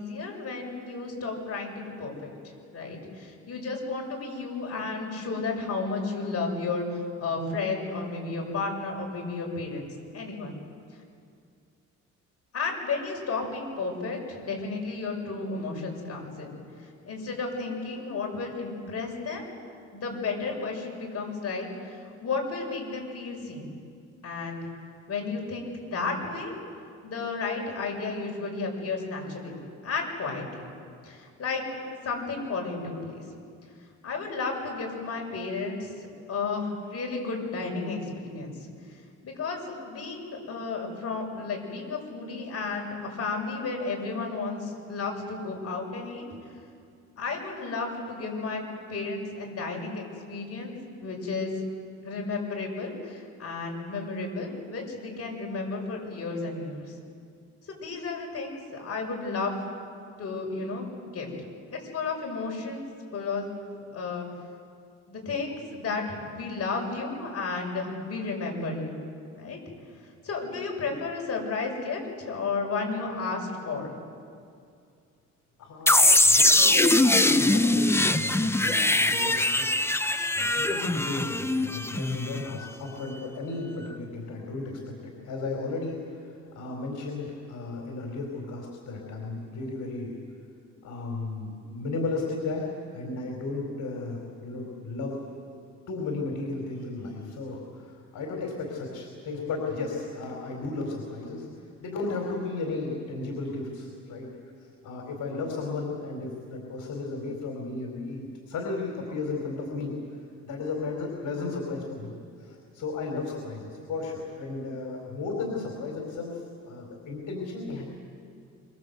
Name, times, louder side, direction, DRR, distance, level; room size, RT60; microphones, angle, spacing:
voice 1, 0.0-2.3 2.7-9.9 10.1-10.6 12.5-16.5 17.0-19.5 19.9-22.0 22.2-23.7 24.2-24.7 25.1-26.6 27.0-29.5 29.8-30.7 31.0-33.2 34.0-35.9 36.3-38.5 39.2-46.2 47.2-48.6 48.9-50.8 51.0-51.5 52.0-56.9 57.7-59.5 60.2-61.3 61.7-63.5 63.9-64.3 65.1-68.9 69.3-69.6 70.2-73.9, left 4 dB, 55° left, 0 dB, 7.3 m, -33 dB
voice 2, 75.6-79.7 80.3-86.2 86.5-90.2 90.8-95.3 95.9-101.5 101.8-104.3 104.8-109.9 110.4-112.1 112.4-117.8, left 3 dB, 75° left, 0 dB, 4.4 m, -34 dB
sound 1, 75.9-82.6, left 2 dB, 10° left, 0.9 m, -22 dB
26.0 x 25.0 x 8.1 m, 2.3 s
cardioid pair, 90°, 30 cm